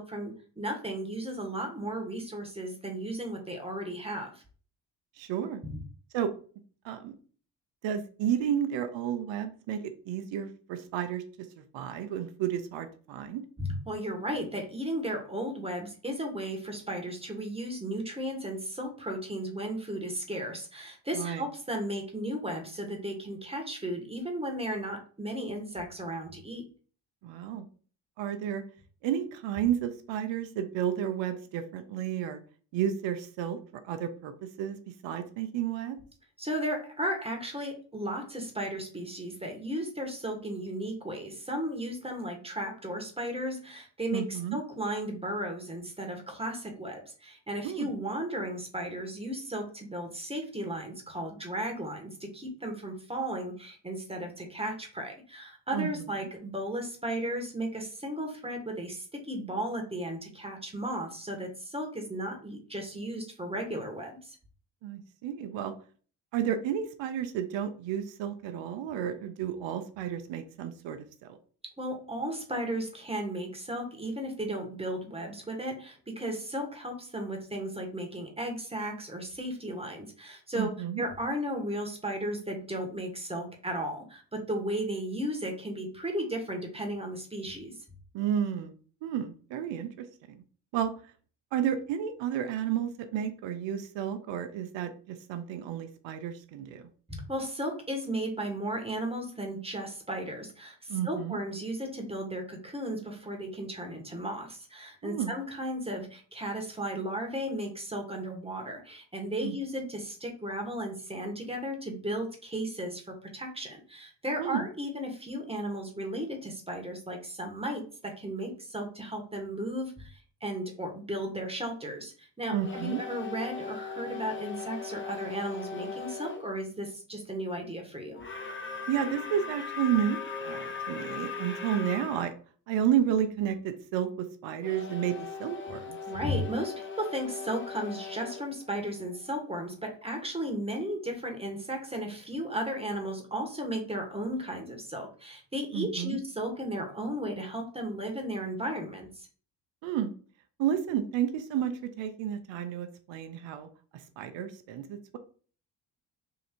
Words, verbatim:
from nothing uses a lot more resources than using what they already have. Sure. So, um, does eating their old webs make it easier for spiders to survive when food is hard to find? Well, you're right that eating their old webs is a way for spiders to reuse nutrients and silk proteins when food is scarce. This Right. helps them make new webs so that they can catch food even when there are not many insects around to eat. Wow. Are there any kinds of spiders that build their webs differently or use their silk for other purposes besides making webs? So, there are actually lots of spider species that use their silk in unique ways. Some use them like trapdoor spiders. They make Mm-hmm. silk lined burrows instead of classic webs. And a few Hmm. wandering spiders use silk to build safety lines called drag lines to keep them from falling instead of to catch prey. Others, Mm-hmm. like bolus spiders, make a single thread with a sticky ball at the end to catch moths so that silk is not y- just used for regular webs. I see. Well, are there any spiders that don't use silk at all, or do all spiders make some sort of silk? Well, all spiders can make silk even if they don't build webs with it because silk helps them with things like making egg sacs or safety lines. So Mm-hmm. there are no real spiders that don't make silk at all, but the way they use it can be pretty different depending on the species. Mm. Hmm. Very interesting. Well, are there any other animals that make or use silk, or is that just something only spiders can do? Well, silk is made by more animals than just spiders. Mm-hmm. Silkworms use it to build their cocoons before they can turn into moths. And Hmm. some kinds of caddisfly larvae make silk underwater, and they use it to stick gravel and sand together to build cases for protection. There are Mm-hmm. even a few animals related to spiders, like some mites, that can make silk to help them move and or build their shelters. Now, have you Mm-hmm. ever read or heard about insects or other animals making silk, or is this just a new idea for you? Yeah, this is actually new uh, to me. Until now, I I only really connected silk with spiders and maybe silkworms. Right. Most people think silk comes just from spiders and silkworms, but actually, many different insects and a few other animals also make their own kinds of silk. They each Mm-hmm. use silk in their own way to help them live in their environments. Hmm. Well, listen, thank you so much for taking the time to explain how a spider spins its web.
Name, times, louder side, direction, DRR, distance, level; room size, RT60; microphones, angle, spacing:
voice 1, 0.0-4.4 5.6-5.8 13.6-26.7 36.4-64.4 71.8-80.7 81.0-87.7 97.1-128.2 136.1-149.3, right 1 dB, 15° right, 2 dB, 1.4 m, -35 dB
voice 2, 5.2-5.6 6.1-6.3 6.8-7.1 7.8-11.2 11.7-13.4 21.1-21.4 27.2-27.6 28.2-28.6 29.0-32.4 32.7-33.6 33.8-34.3 34.6-34.8 35.0-36.0 44.1-44.6 47.6-47.9 55.7-55.9 64.8-65.7 66.3-71.4 80.5-81.0 88.1-88.7 89.0-90.4 90.7-90.9 91.5-96.8 100.9-101.4 105.0-105.3 109.4-109.5 114.4-114.7 122.5-123.0 128.9-132.3 132.7-136.0 145.7-146.2 149.8-150.1 150.6-153.7 154.2-155.2, right 9 dB, 75° right, 9 dB, 0.7 m, -31 dB
sound 1, 122.6-126.5 128.1-132.3 134.6-139.5, left 5 dB, 25° left, 1.1 m, -39 dB
3.8 x 2.6 x 4.4 m, 0.41 s
supercardioid pair, 65°, 45 cm